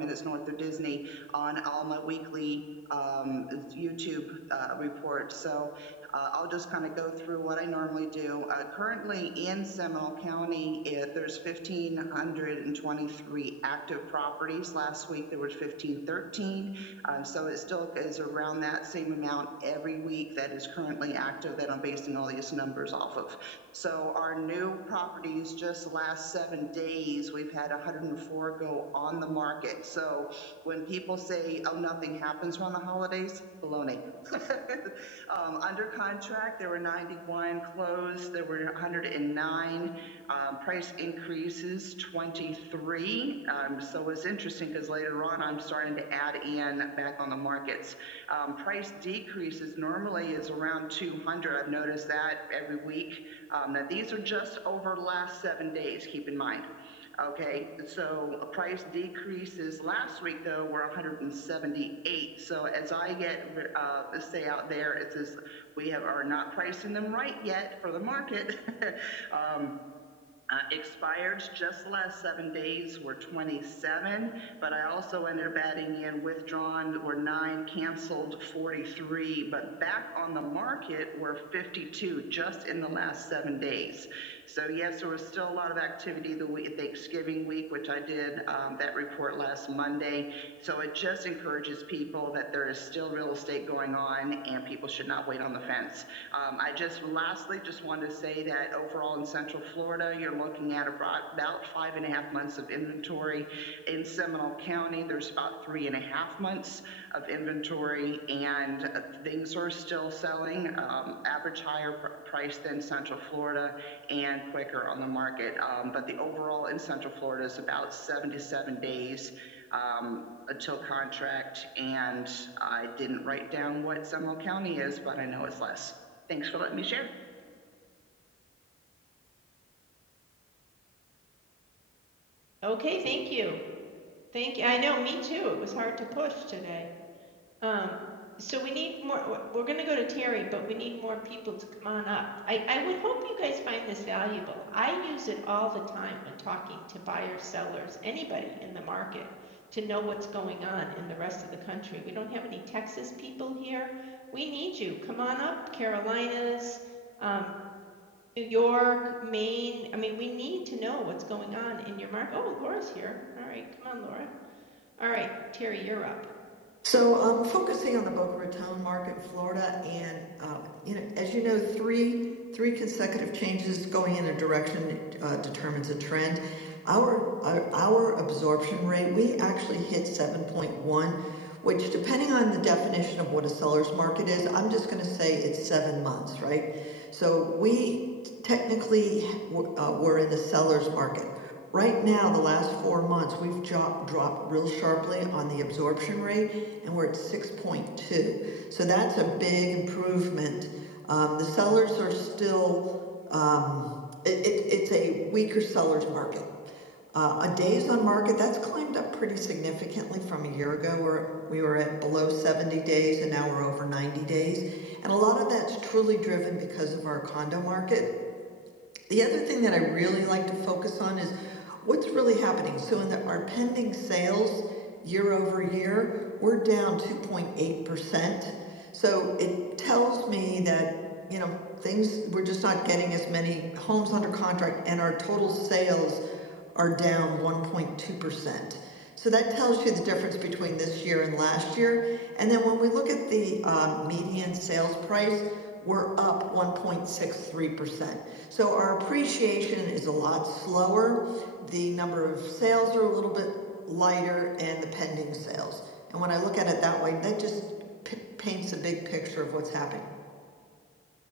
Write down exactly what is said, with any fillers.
that's north of Disney on Alma Weekly um, YouTube uh, report. So uh, I'll just kind of go through what I normally do. Uh, currently in Seminole County, it, there's one thousand five hundred twenty-three active properties. Last week there was fifteen thirteen, uh, so it still is around that same amount every week that is currently active that I'm basing all these numbers off of. So our new properties, just the last seven days, we've had one hundred four go on the market. So when people say, oh, nothing happens around the holidays, baloney. um, under contract, there were ninety-one closed, there were one hundred nine, um, price increases, twenty-three. Um, so it's interesting because later on I'm starting to add in back on the markets. Um, price decreases normally is around two hundred. I've noticed that every week. Um, now these are just over the last seven days, keep in mind. Okay, so price decreases last week though were one hundred seventy-eight. So as I get uh, say out there, it says we have are not pricing them right yet for the market. um, Uh, expireds just the last seven days were twenty-seven, but I also ended up adding in withdrawn were nine, canceled forty-three, but back on the market were fifty-two just in the last seven days. So yes, there was still a lot of activity the week, Thanksgiving week, which I did um, that report last Monday. So it just encourages people that there is still real estate going on and people should not wait on the fence. Um, I just lastly just wanted to say that overall in Central Florida, you're looking at about five and a half months of inventory. In Seminole County, there's about three and a half months of inventory, and uh, things are still selling, um, average higher pr price than Central Florida and quicker on the market. Um, but the overall in Central Florida is about seventy-seven days um, until contract, and I didn't write down what Seminole County is, but I know it's less. Thanks for letting me share. Okay, thank you. Thank you. I know, me too. It was hard to push today. Um, so we need more, we're going to go to Terry, but we need more people to come on up. I, I would hope you guys find this valuable. I use it all the time when talking to buyers, sellers, anybody in the market to know what's going on in the rest of the country. We don't have any Texas people here. We need you. Come on up, Carolinas, um, New York, Maine. I mean, we need to know what's going on in your market. Oh, Laura's here. All right, come on, Laura. All right, Terry, you're up. So I'm um, focusing on the Boca Raton market in Florida, and uh, you know, as you know, three three consecutive changes going in a direction uh, determines a trend. Our, our our absorption rate, we actually hit seven point one, which, depending on the definition of what a seller's market is, I'm just going to say it's seven months, right? So we technically uh, were in the seller's market. Right now, the last four months, we've dropped, dropped real sharply on the absorption rate, and we're at six point two. So that's a big improvement. Um, the sellers are still, um, it, it, it's a weaker seller's market. Uh, a days on market, that's climbed up pretty significantly from a year ago, where we were at below seventy days, and now we're over ninety days. And a lot of that's truly driven because of our condo market. The other thing that I really like to focus on is what's really happening. So in the, our pending sales year over year, we're down two point eight percent. So it tells me that, you know, things, we're just not getting as many homes under contract, and our total sales are down one point two percent. So that tells you the difference between this year and last year. And then when we look at the uh, median sales price, we're up one point six three percent. So our appreciation is a lot slower. The number of sales are a little bit lighter, and the pending sales. And when I look at it that way, that just p- paints a big picture of what's happening.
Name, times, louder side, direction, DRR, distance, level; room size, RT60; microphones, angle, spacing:
voice 1, 0.0-2.6 2.9-69.7 70.5-120.2 120.5-125.9 126.3-127.1, right 4 dB, 60° right, 9 dB, 0.7 m, -34 dB
voice 2, 132.6-133.6 134.3-136.9 137.6-138.0 138.4-156.8 157.2-157.5 158.4-164.3 165.0-165.3 165.5-166.1, right 2 dB, 35° right, 4 dB, 1.1 m, -33 dB
voice 3, 166.8-172.2 172.5-187.9 188.4-202.8 203.3-203.9 204.2-206.4 206.7-206.9 207.1-218.1 219.1-224.8 225.0-228.5 228.9-230.9 231.3-231.6 231.8-236.5 236.7-245.4 245.8-253.5 253.9-255.8 256.1-257.6 258.0-260.0, right 2 dB, 80° right, 4 dB, 1.3 m, -27 dB
19.0 x 12.0 x 2.8 m, 2.2 s
head